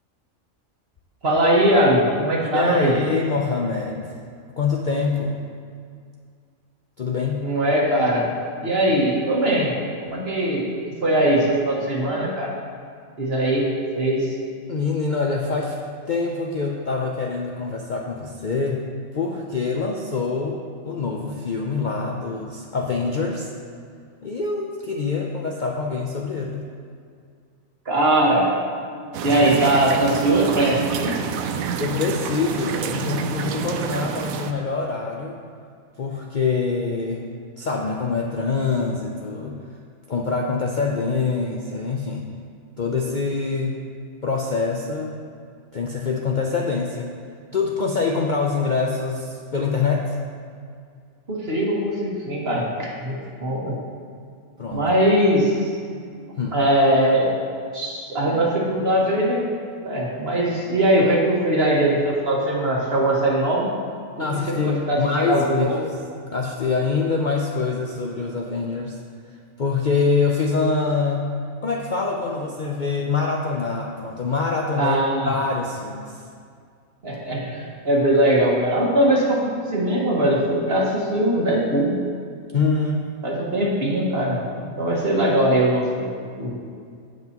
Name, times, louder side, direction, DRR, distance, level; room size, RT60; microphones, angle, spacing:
voice 1, 1.2-3.0 7.4-8.3 8.6-9.7 10.0-10.7 11.0-12.5 13.2-14.3 27.9-28.5 29.2-31.2 51.3-53.8 54.7-55.7 56.5-57.3 57.7-59.5 59.8-63.7 64.2-64.3 64.6-65.8 74.8-75.3 77.0-81.9 83.2-84.4 84.8-86.1 86.4-86.5, right 1 dB, 45° right, -3 dB, 1.8 m, -20 dB
voice 2, 2.4-4.2 4.6-5.3 7.0-7.5 14.7-15.8 16.1-18.8 19.1-20.6 20.8-23.5 24.2-26.7 31.8-35.4 36.0-37.3 37.6-39.6 40.1-42.3 42.8-43.8 44.2-45.2 45.7-47.1 47.5-50.2 54.6-54.8 56.4-56.6 64.2-66.0 66.3-69.0 69.6-75.0 75.2-76.2 82.5-83.2, left 4 dB, 50° left, 0 dB, 0.6 m, -25 dB
sound 1, 29.1-34.5, right 7 dB, 85° right, 1.0 m, -28 dB
16.5 x 5.9 x 3.0 m, 2.2 s
omnidirectional pair, 1.4 m